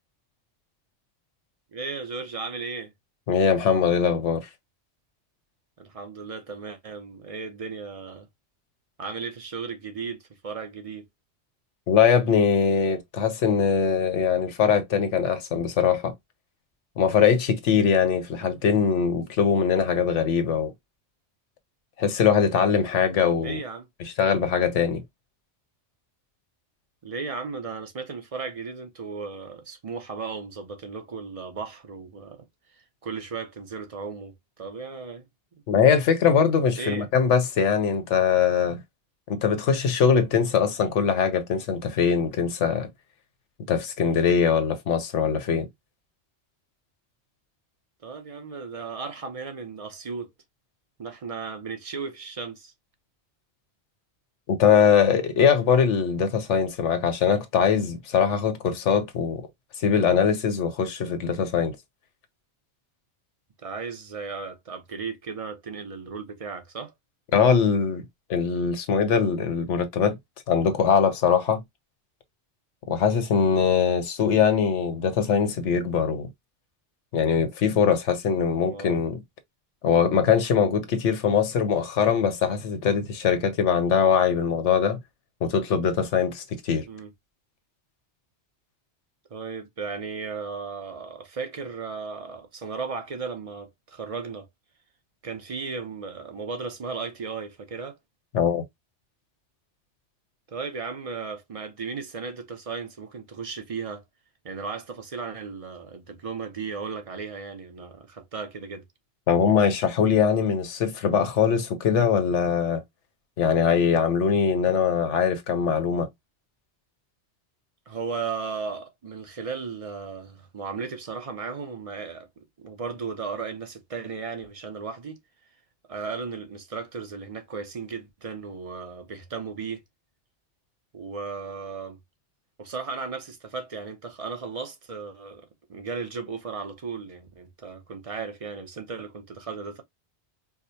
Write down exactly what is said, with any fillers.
ايه يا جورج عامل ايه؟ ايه يا محمد، ايه الاخبار؟ الحمد لله تمام. ايه الدنيا؟ عامل ايه في الشغل الجديد في الفرع الجديد؟ والله يا ابني كنت حاسس ان يعني الفرع التاني كان احسن بصراحة. وما فرقتش كتير يعني في الحالتين. بيطلبوا مننا حاجات غريبة، وتحس الواحد اتعلم حاجة ليه يا عم؟ ويشتغل بحاجة تاني. ليه يا عم؟ ده انا سمعت ان الفرع الجديد انتوا آه، سموحة بقى ومظبطين لكم البحر وكل شوية بتنزلوا تعوموا. طب يا ما هي الفكرة برضو مش في ايه؟ المكان بس، يعني انت انت بتخش الشغل بتنسى اصلا كل حاجة، بتنسى انت فين، بتنسى انت في اسكندرية ولا في مصر ولا فين. طب يا عم ده ارحم هنا من اسيوط، ده احنا بنتشوي في الشمس. انت ايه اخبار الداتا ساينس معاك؟ عشان انا كنت عايز بصراحة اخد كورسات واسيب الاناليسز واخش في الداتا ساينس. انت عايز تابجريد كده تنقل الرول بتاعك صح؟ اه ال... ال... اسمه ايه ده ال- المرتبات عندكم اعلى بصراحة. وحاسس ان السوق يعني الداتا ساينس بيكبر و... يعني في فرص، حاسس ان اه. ممكن. هو ما كانش موجود كتير في مصر مؤخرا، بس حاسس ابتدت الشركات يبقى عندها وعي بالموضوع ده وتطلب داتا ساينتست كتير. مم. طيب يعني آه، فاكر آه، في سنة رابعة كده لما اتخرجنا كان في م- مبادرة اسمها الاي تي اي، فاكرها؟ اه طيب يا عم آه، مقدمين السنة داتا ساينس، ممكن تخش فيها. يعني لو عايز تفاصيل عن ال- الدبلومة دي اقول لك عليها، يعني انا خدتها كده كده. طب هما يشرحوا لي يعني من الصفر بقى خالص وكده، ولا يعني هيعاملوني ان انا عارف كام معلومة؟ هو من خلال آه، معاملتي بصراحة معاهم هم، وبرضه ده آراء الناس التانية يعني مش أنا لوحدي. آه، قالوا إن الانستراكتورز اللي هناك كويسين جدا وبيهتموا بيه و... وبصراحة أنا عن نفسي استفدت. يعني أنت أنا خلصت آه، جالي الجوب أوفر على طول. يعني أنت كنت عارف يعني، بس أنت اللي كنت دخلت داتا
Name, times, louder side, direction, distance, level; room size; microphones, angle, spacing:
voice 1, 1.7-2.9 5.8-8.3 9.0-11.1 18.4-18.5 23.4-23.9 27.0-32.5 33.0-35.2 36.8-37.1 48.0-50.3 51.0-52.7 63.6-66.9 73.4-73.7 78.6-79.0 86.9-87.1 89.3-94.5 95.2-98.0 100.5-104.0 104.4-108.8 117.9-125.2 125.9-129.8 130.9-132.0 132.6-139.8, right 5 dB, 40° right, 0.6 m, -35 dB
voice 2, 3.3-4.5 11.9-16.1 17.0-20.7 22.0-23.6 24.0-25.0 35.7-38.8 39.3-42.9 43.7-45.7 54.5-59.5 59.8-61.7 67.3-68.0 68.3-70.2 70.5-71.6 72.9-76.3 77.1-79.2 79.8-85.0 85.4-86.8 98.3-98.6 109.3-112.8 113.4-116.1, left 7 dB, 90° left, 1.1 m, -22 dB
4.9 x 2.0 x 2.7 m
omnidirectional pair, 1.2 m